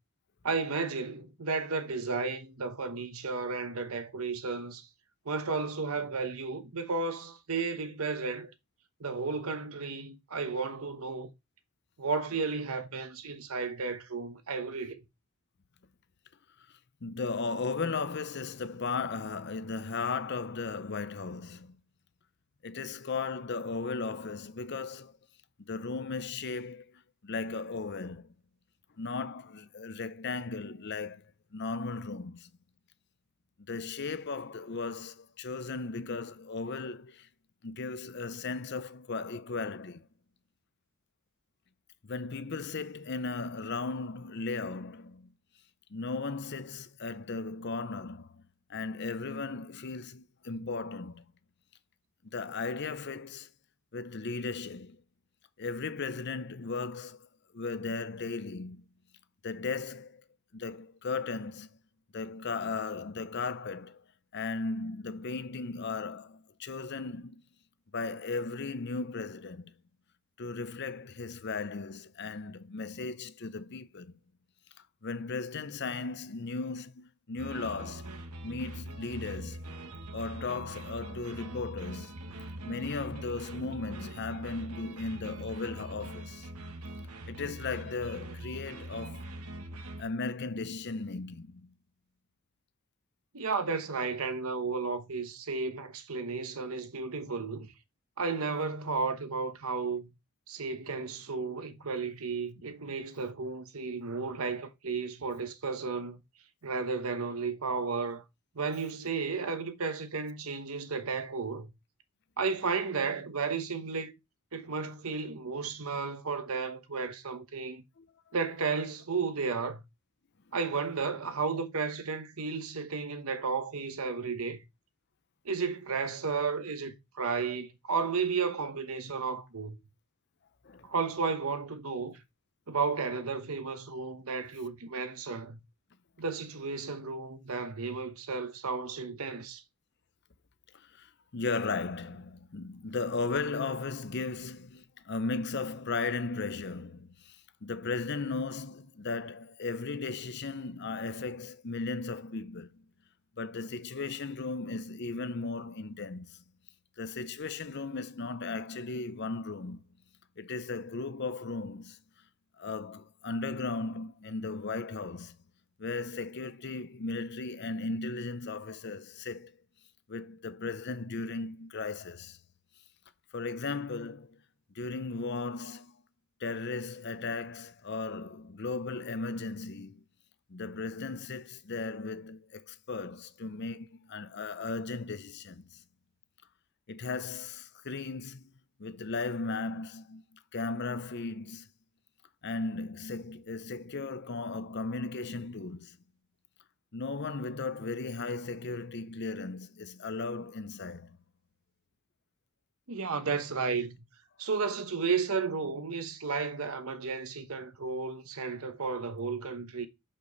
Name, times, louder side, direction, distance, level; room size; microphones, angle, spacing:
voice 1, 0.4-4.9 5.2-8.5 9.0-11.3 12.0-15.0 93.3-97.7 98.2-100.1 100.5-106.2 106.6-108.2 108.5-111.7 112.4-114.1 114.5-117.8 118.3-119.8 120.5-124.6 125.4-129.8 130.8-132.2 132.7-135.6 136.2-139.6 202.9-204.0 204.4-209.9, right 4 dB, 70° right, 1.1 m, -33 dB
voice 2, 17.0-21.8 22.6-25.2 25.6-28.3 29.0-32.5 33.7-37.3 37.6-40.1 42.0-45.3 45.9-48.4 48.7-51.2 52.3-53.5 53.9-55.0 55.6-57.3 57.5-58.8 59.4-60.2 60.5-61.7 62.1-64.0 64.3-67.4 67.9-69.7 70.4-74.2 75.0-79.7 80.1-82.1 82.6-86.5 87.3-89.3 90.0-91.7 118.0-118.1 130.6-130.9 140.7-152.8 153.4-156.4 157.0-159.8 160.4-162.0 162.6-165.4 165.8-169.5 170.1-172.4 173.3-174.4 174.7-176.0 176.4-180.0 180.5-185.8 186.9-188.5 188.8-191.7 192.4-196.0 196.9-201.2, left 4 dB, 50° left, 0.6 m, -36 dB
sound 1, 77.4-90.0, right 1 dB, 90° right, 1.5 m, -43 dB
6.9 x 5.6 x 4.0 m
head